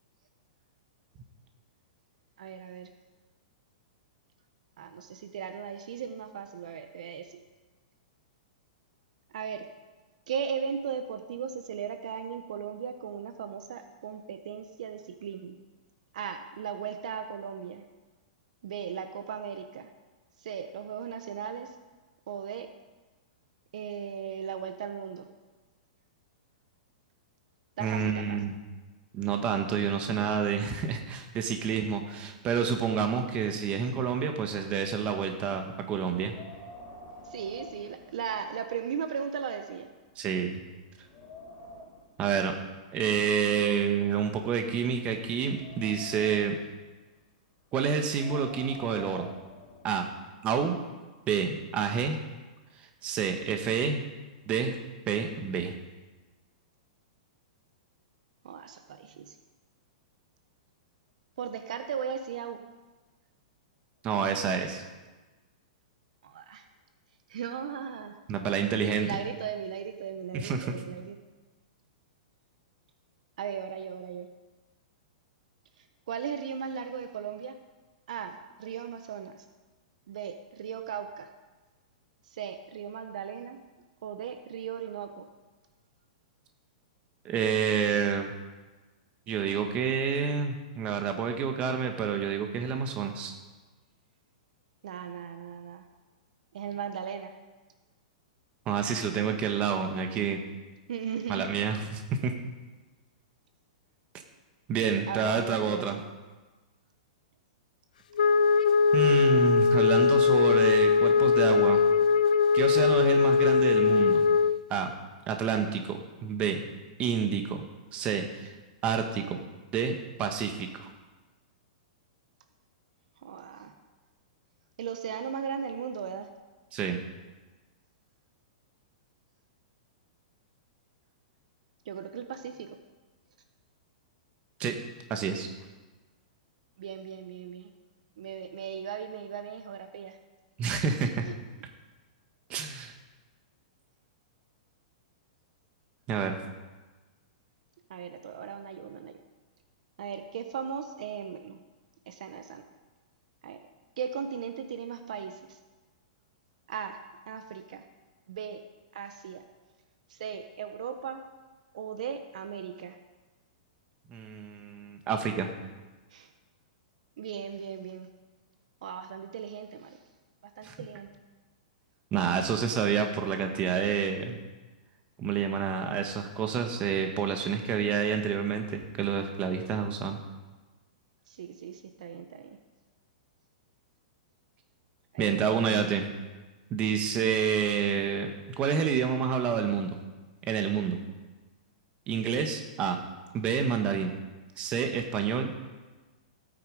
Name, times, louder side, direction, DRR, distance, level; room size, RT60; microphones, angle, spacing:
voice 1, 2.4-2.9 4.8-7.4 9.3-9.7 10.3-15.6 16.1-17.8 18.6-19.9 20.4-21.7 22.3-22.7 23.7-25.3 27.8-28.4 37.2-39.9 58.4-59.4 61.4-62.6 66.2-66.6 67.3-68.2 68.8-71.2 73.4-74.3 76.1-77.6 78.1-79.4 80.1-81.3 82.3-83.6 84.0-85.3 94.8-95.9 96.5-97.3 100.9-101.5 105.1-106.0 109.3-110.1 123.2-123.7 124.8-126.3 131.8-132.8 136.8-137.7 138.2-140.2 141.2-141.4 147.9-149.2 150.0-151.6 152.1-152.6 153.4-153.6 154.0-155.6 156.7-157.0 157.3-157.8 158.3-158.6 158.9-159.4 160.1-161.2 161.7-163.0 166.1-166.3 167.2-168.1 168.8-170.0 170.4-171.1 181.3-182.6 185.1-186.0, right 7 dB, 70° right, 8 dB, 1.1 m, -37 dB
voice 2, 27.8-28.6 29.1-36.3 40.1-40.6 42.2-42.5 42.9-46.6 47.7-49.3 49.8-50.1 50.4-50.8 51.3-52.2 53.0-54.1 54.4-54.8 55.1-55.7 64.0-64.8 68.3-69.2 70.3-70.8 87.2-88.3 89.3-93.3 98.6-100.4 101.3-102.3 104.7-106.0 108.9-111.9 112.5-114.3 114.7-114.9 115.3-116.7 117.0-117.7 117.9-118.6 118.8-119.4 119.7-120.9 126.7-127.0 134.6-134.7 135.1-135.5 140.6-141.3 142.5-142.9 146.1-146.4 164.1-165.5 170.6-170.7 172.1-174.4 175.2-180.2 185.2-186.1 186.7-188.3 188.6-190.0 190.4-191.0 192.1-193.0 193.3-194.1 194.6-195.7, right 6 dB, 30° right, 5 dB, 1.7 m, -28 dB
Wind, 36.2-38.8 39.1-39.2 39.9-40.0 40.5-42.1 43.0-44.5 45.1-46.7 47.9-50.1, left 2 dB, 30° left, 4.4 m, -48 dB
Wind instrument woodwind instrument, 108.2-114.6, left 5 dB, 85° left, 0.5 m, -21 dB
16.5 x 9.2 x 5.0 m, 1.2 s
hypercardioid pair, 140°, 4 cm